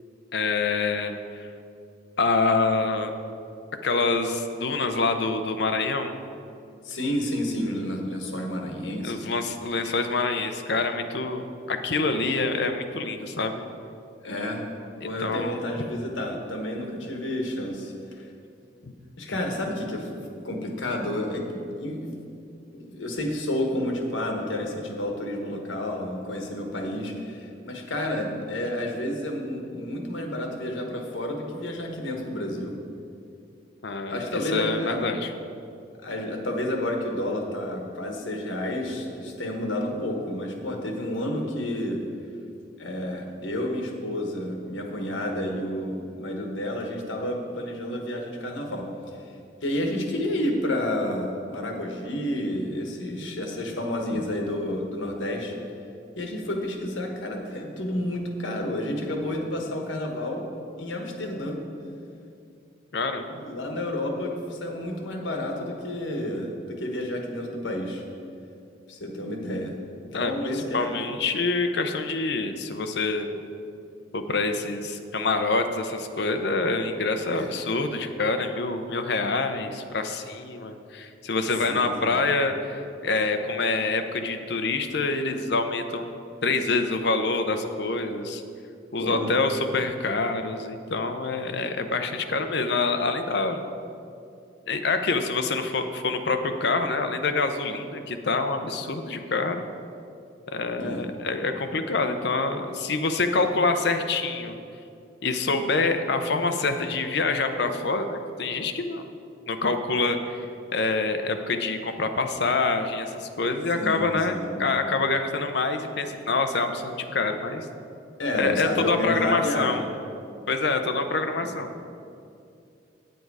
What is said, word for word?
É, a- aquelas dunas lá do, do Maranhão, Sim, sim, sim, lençóis maranhenses, os né? lan- lençóis maranhenses, cara, é muito. Aquilo ali é, é muito lindo, sabe? É, pô, eu tenho Então, vontade de visitar. Também nunca tive chance. Mas, cara, sabe o que que é complicado? É que- e- eu sei que sou como tipo, ah, não quero incentivar o turismo local, conhecer meu país. Mas, cara, é, às vezes é mu- muito mais barato viajar pra fora do que viajar aqui dentro do Brasil. Acho que é, isso talvez é agora, verdade. a- talvez agora que o dólar tá quase seis reais, isso tenha mudado um pouco. Mas, pô, teve um ano que eu, minha esposa, minha cunhada e o marido dela, a gente estava planejando a viagem de carnaval. E aí a gente queria ir para Maragogi, esses, essas famosinhas aí do, do Nordeste. E a gente foi pesquisar, cara, é tudo muito caro. A gente acabou indo passar o carnaval em Amsterdã. Cara, Lá na Europa isso é muito mais barato do que, do que viajar aqui dentro do país, pra você ter uma ideia. é, Então, esse é, principalmente questão de se você for pra esses camarotes, essas coisas, é, ingresso é absurdo de cara, é mil, mil reais pra cima. Se você vai numa sim, praia, é, como é época de turista, eles aumentam três vezes o valor das coisas. Os porra, hotéis super caros, então é, é bastante caro mesmo. A- Além da. É aquilo, se você não for, for no próprio carro, né? Além da gasolina, que tá um absurdo de caro. é. É, é complicado. Então, se você calcular certinho e souber a forma certa de viajar para fora, né, que tem gente que não, não calcula é, época de comprar passagem, essas coisas, e acaba, Sim, né, sim. a- acaba gastando mais e pensa que, nossa, é um absurdo de caro, mas É, não é, é sabe toda uma organizar a viagem. programação. Pois é, é toda uma programação.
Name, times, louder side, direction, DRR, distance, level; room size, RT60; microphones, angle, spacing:
voice 1, 0.3-1.5 2.2-3.1 3.8-6.1 9.0-13.6 15.2-15.7 18.8-18.9 33.8-35.3 54.1-54.2 62.9-63.4 70.1-73.3 74.1-88.4 88.9-93.6 94.7-99.7 100.5-104.6 105.2-109.1 109.5-110.4 110.7-117.7 118.3-119.8 120.5-121.7, left 3 dB, 60° left, 7 dB, 0.7 m, -26 dB
voice 2, 6.8-9.3 14.2-14.6 15.0-18.3 19.2-22.1 22.7-32.7 34.1-35.0 36.0-42.0 42.8-48.9 49.1-49.2 49.6-55.5 56.2-60.4 60.8-61.6 63.4-68.0 68.9-69.7 70.1-70.9 77.3-77.5 81.7-82.2 89.0-89.4 100.8-101.0 113.8-114.5 118.2-119.9 121.4-121.6, left 1 dB, 90° left, 2 dB, 1.3 m, -30 dB
9.0 x 7.7 x 4.8 m, 2.5 s
head